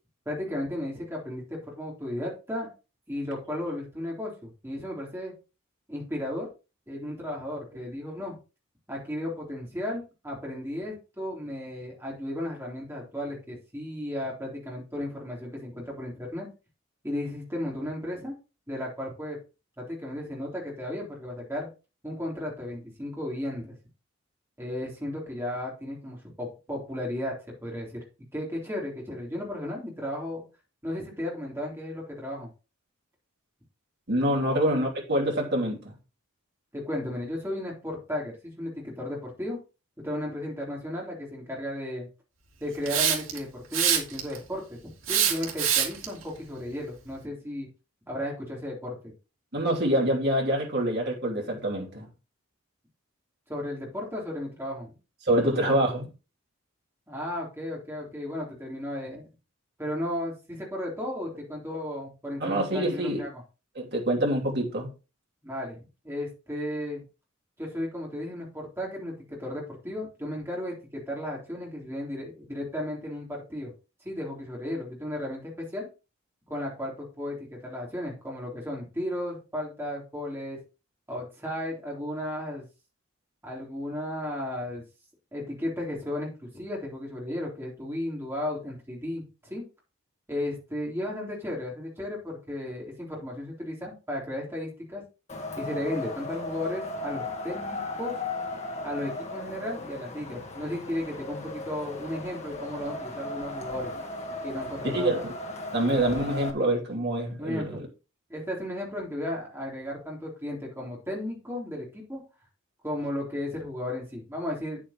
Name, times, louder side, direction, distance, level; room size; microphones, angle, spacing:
voice 1, 0.3-2.7 3.1-5.3 5.9-6.5 6.9-8.4 8.9-16.5 17.0-18.3 18.7-19.4 19.8-21.7 22.0-23.7 24.6-27.3 27.6-28.0 28.3-30.4 30.8-32.5 34.4-34.6 36.7-39.6 40.0-42.1 42.6-47.7 48.1-49.1 53.5-54.9 57.1-59.3 59.8-63.4 65.4-67.0 67.6-73.7 74.0-75.9 76.5-80.6 81.1-82.6 83.4-84.8 85.3-89.2 89.5-89.6 90.3-95.0 95.6-98.1 98.8-103.9 104.4-105.1 107.4-107.8 108.3-112.2 112.8-114.8, left 1 dB, 10° right, 3.6 m, -34 dB
voice 2, 34.1-35.9 49.5-52.1 55.2-56.1 62.4-63.2 63.7-64.9 104.9-105.3 105.7-107.9, right 1 dB, 50° right, 3.0 m, -26 dB
Hiss, 42.9-43.4 43.7-44.4 45.1-46.0, right 8 dB, 70° right, 2.8 m, -24 dB
Wind, 95.3-106.5, left 2 dB, 30° left, 1.6 m, -36 dB
9.1 x 8.7 x 3.1 m
head